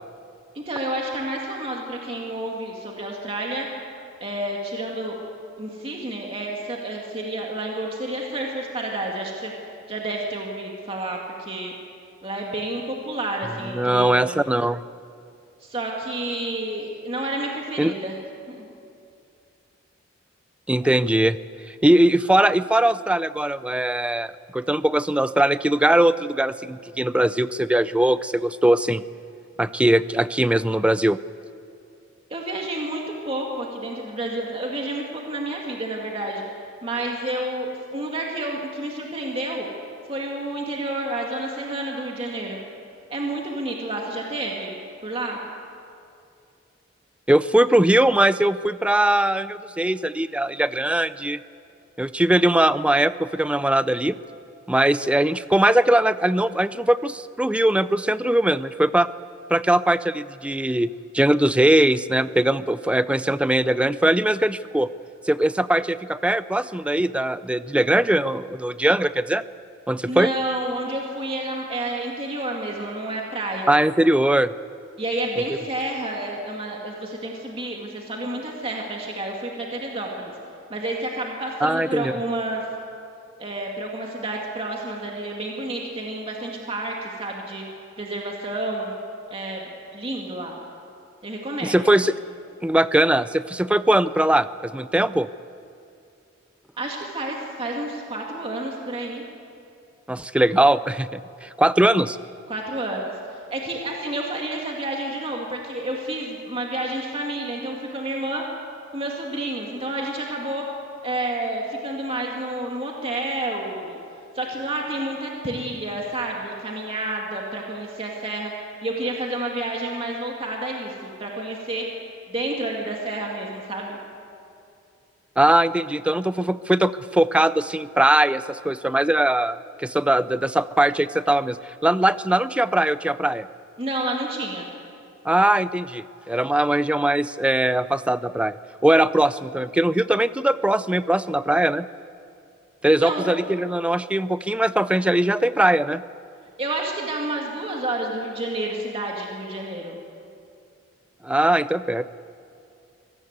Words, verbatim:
Então, eu acho que a mais famosa para quem ouve sobre a Austrália, eh, tirando em Sydney, é essa, eh, seria, lá em Gold seria Surfers Paradise. Acho que você já deve ter ouvido falar, porque lá é bem popular, assim, Não, entre... essa não. Só que não era a minha preferida. Entendi. E, e, fora, e fora a Austrália agora, é, cortando um pouco o assunto da Austrália, que lugar, outro lugar assim, aqui no Brasil que você viajou, que você gostou assim, aqui, aqui mesmo no Brasil? Eu viajei muito pouco aqui dentro do Brasil. Eu viajei muito pouco na minha vida, na verdade. Mas eu, um lugar que, eu, que me surpreendeu foi o interior, a zona serrana do Rio de Janeiro. É muito bonito lá. Você já teve por lá? Eu fui para o Rio, mas eu fui para Angra dos Reis, ali, Ilha Grande. Eu tive ali uma, uma época, eu fui com a minha namorada ali, mas a gente ficou mais aquela... Não, a gente não foi para o Rio, né? Para o centro do Rio mesmo. A gente foi para aquela parte ali de, de Angra dos Reis, né? Pegamos, conhecemos também a Ilha Grande. Foi ali mesmo que a gente ficou. Essa parte aí fica perto, próximo daí, da, de, de Ilha Grande, do, de Angra, quer dizer? Onde você foi? Não, onde eu fui é, é interior mesmo, não é praia. Ah, é interior. E aí é bem serra, é uma, você tem que subir, você sobe muita serra para chegar. Eu fui para Teresópolis, mas aí você acaba passando ah, por, algumas, é, por algumas cidades próximas ali, é bem bonito, tem bastante parque, sabe, de preservação, é lindo lá. Eu recomendo. E você foi, bacana, você, você foi quando para lá? Faz muito tempo? Acho que faz, faz uns quatro anos por aí. Nossa, que legal. Quatro anos? Quatro anos. É que, assim, eu faria essa viagem de novo, porque eu fiz uma viagem de família, então eu fui com a minha irmã, com meus sobrinhos. Então a gente acabou é, ficando mais no, no hotel. Só que lá tem muita trilha, sabe? Caminhada para conhecer a serra. E eu queria fazer uma viagem mais voltada a isso, para conhecer dentro ali da serra mesmo, sabe? Ah, entendi. Então não foi focado assim em praia, essas coisas. Foi mais a questão da, dessa parte aí que você tava mesmo. Lá, lá, lá não tinha praia, ou tinha praia? Não, lá não tinha. Ah, entendi. Era uma, uma região mais é, afastada da praia. Ou era próximo também? Porque no Rio também tudo é próximo, meio próximo da praia, né? Teresópolis ali, querendo ou não, acho que um pouquinho mais pra frente ali já tem praia, né? Eu acho que dá umas duas horas do Rio de Janeiro, cidade do Rio de Janeiro. Ah, então é perto.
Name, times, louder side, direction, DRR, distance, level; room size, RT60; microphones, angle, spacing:
voice 1, 0.5-3.7 4.2-5.2 5.6-9.5 9.9-11.7 12.2-14.4 15.6-18.2 18.5-18.7 32.3-36.4 36.8-39.7 40.1-42.6 43.1-45.4 70.0-73.7 75.0-80.3 80.7-82.6 83.4-87.6 88.0-89.0 89.3-90.6 91.2-91.8 96.8-99.2 102.5-103.1 103.5-108.4 108.9-110.6 111.0-114.0 114.3-118.5 118.8-121.9 122.3-124.0 133.8-134.7 143.0-143.3 146.6-150.0, right 1 dB, 30° right, -1 dB, 2.3 m, -30 dB
voice 2, 13.6-14.8 17.8-17.9 20.7-21.4 21.8-29.0 29.6-31.2 47.3-51.4 52.0-54.2 54.7-59.1 59.5-60.9 61.1-64.9 65.3-69.4 69.9-70.3 73.7-74.5 81.6-82.1 91.6-92.1 92.6-95.3 100.1-102.2 125.4-131.6 131.8-133.5 135.2-138.5 138.8-141.9 142.8-146.0 151.2-152.1, right 1 dB, 5° right, 15 dB, 0.5 m, -20 dB
25.0 x 18.5 x 8.2 m, 2.5 s
head